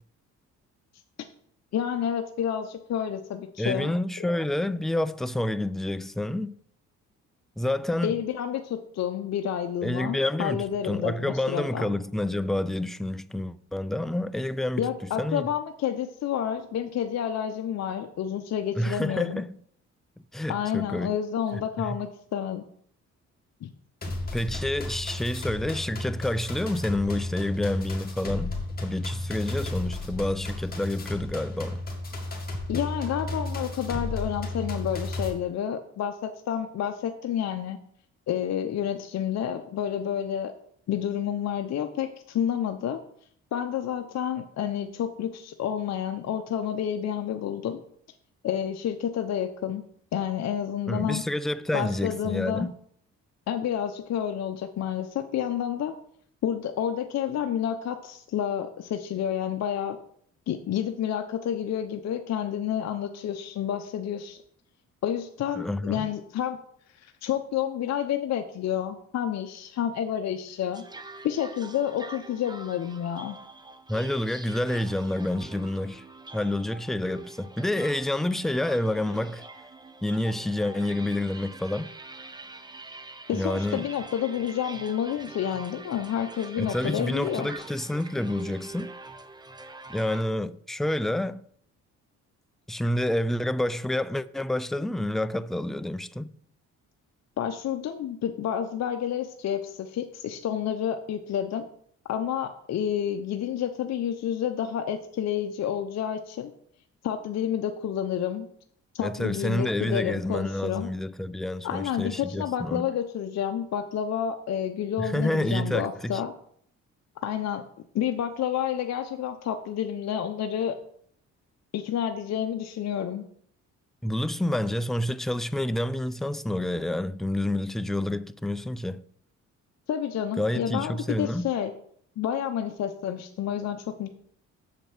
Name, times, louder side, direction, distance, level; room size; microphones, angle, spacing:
voice 1, 1.7-4.0 8.0-11.9 14.8-19.4 20.5-22.6 23.6-23.7 32.7-37.8 38.3-40.5 40.9-43.0 43.5-47.8 48.4-49.8 50.1-51.2 51.7-52.7 53.5-56.0 56.4-60.0 60.5-64.4 65.0-66.6 66.9-70.8 71.2-73.4 83.3-87.5 97.4-101.7 102.1-106.5 107.0-108.5 108.9-110.9 111.6-116.3 117.2-117.6 117.9-120.8 121.7-123.2 129.9-131.7 132.2-134.1, left 9 dB, 60° left, 0.7 m, -29 dB
voice 2, 3.6-6.6 7.6-8.2 9.8-15.5 18.7-19.5 20.3-21.1 21.5-22.0 24.3-28.6 28.8-31.8 50.9-52.7 65.6-66.1 73.9-76.0 76.3-79.4 80.0-81.9 83.3-83.9 86.6-89.0 89.9-91.4 92.7-96.3 109.0-112.9 115.0-116.2 124.0-129.0 130.4-131.5, left 1 dB, ahead, 0.3 m, -28 dB
sound 1, 24.0-35.3, left 2 dB, 30° left, 2.1 m, -33 dB
sound 2, 70.7-90.2, right 2 dB, 15° right, 0.8 m, -44 dB
7.4 x 5.2 x 6.0 m
cardioid pair, 90°, 30 cm